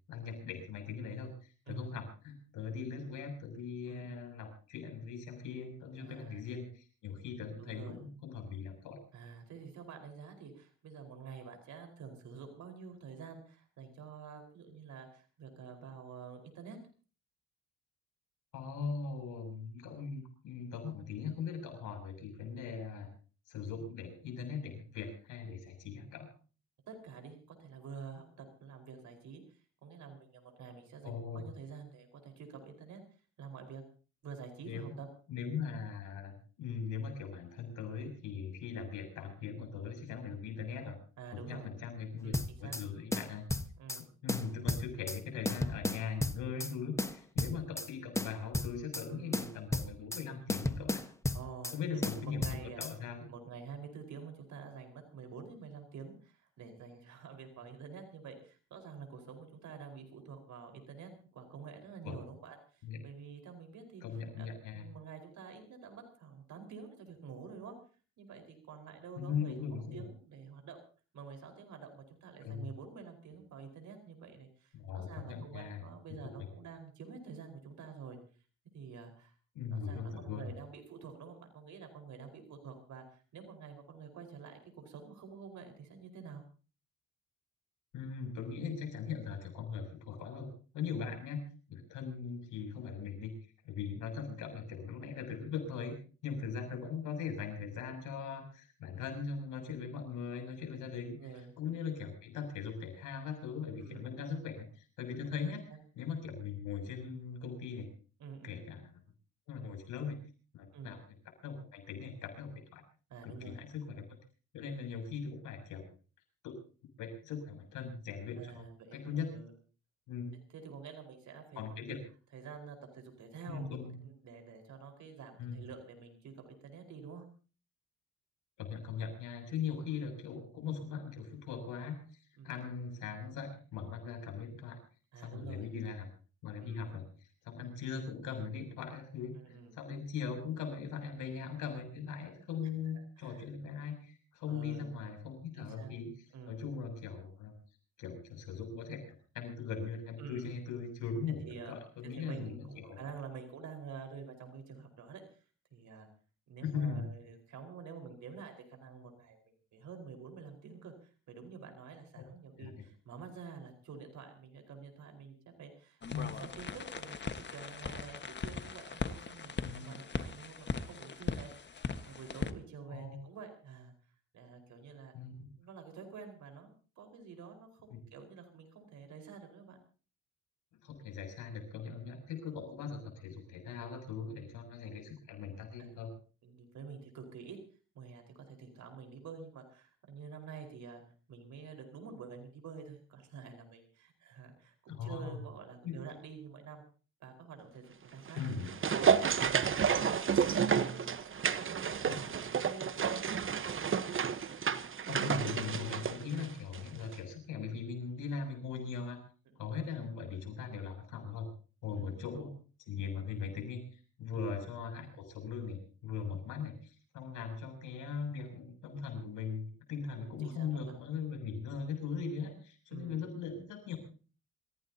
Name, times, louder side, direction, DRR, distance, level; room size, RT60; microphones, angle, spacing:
voice 1, 0.1-9.0 18.5-23.1 23.5-26.3 31.0-31.5 34.6-34.9 35.3-41.0 41.3-43.4 44.0-51.0 51.7-53.3 62.0-62.2 62.8-63.0 64.0-64.9 69.2-70.0 72.4-72.6 74.7-75.8 76.1-76.5 79.5-80.5 87.9-90.5 90.7-93.3 93.6-96.0 96.2-105.7 106.0-107.9 108.4-108.9 109.5-110.2 110.5-111.2 111.4-112.8 113.2-114.0 114.5-115.8 116.4-116.6 117.0-118.7 118.9-119.3 120.1-120.4 121.6-122.0 123.5-124.0 125.4-125.6 128.6-134.8 135.2-136.1 136.4-137.1 137.4-146.1 146.5-147.6 148.0-149.0 149.3-151.4 151.7-153.0 156.6-157.1 162.6-162.7 166.1-166.3 169.6-170.0 172.9-173.2 175.1-175.5 177.9-178.0 180.8-186.1 194.9-195.4 195.8-196.0 198.3-198.7 202.1-202.2 205.1-209.2 209.6-211.5 211.8-212.6 212.9-224.0, left 6 dB, 90° left, 4 dB, 7.2 m, -40 dB
voice 2, 3.9-4.3 6.0-6.4 7.6-8.0 9.1-16.8 26.9-33.0 33.4-33.8 34.2-35.1 41.2-41.7 42.2-42.8 43.8-44.0 46.5-46.8 49.1-49.5 51.3-52.1 52.4-52.8 53.3-64.0 64.4-67.7 68.2-70.8 71.1-78.2 78.7-79.3 79.7-86.4 101.2-101.5 103.8-104.1 105.7-105.8 108.2-108.6 110.7-111.0 113.1-113.6 118.4-119.5 120.5-122.0 122.3-127.3 132.4-132.5 135.1-135.7 136.6-136.9 139.3-139.8 142.9-143.5 144.5-144.9 145.5-145.9 146.3-146.6 150.2-150.5 151.5-151.7 152.1-155.4 155.7-156.1 156.5-159.4 159.7-173.9 174.3-175.1 175.6-179.8 181.8-182.0 185.8-185.9 186.4-187.6 187.9-191.0 191.3-196.8 197.2-203.6 209.8-209.9 211.9-212.2 214.3-214.6 220.2-220.9 222.9-223.2, right 6 dB, 70° right, 5 dB, 4.8 m, -49 dB
sound 1, 42.3-42.8 43.1-44.0 44.3-45.2 45.5-46.7 47.0-47.9 48.2-49.1 49.3-50.2 50.5-51.8 52.0-52.9, left 2 dB, 10° left, 1.3 m, -34 dB
sound 2, 166.0-172.5, left 5 dB, 35° left, 1.5 m, -39 dB
sound 3, 198.2-206.9 207.1-207.2, right 7 dB, 40° right, 1.2 m, -31 dB
27.0 x 16.0 x 2.9 m, 0.37 s
cardioid pair, 90°, 30 cm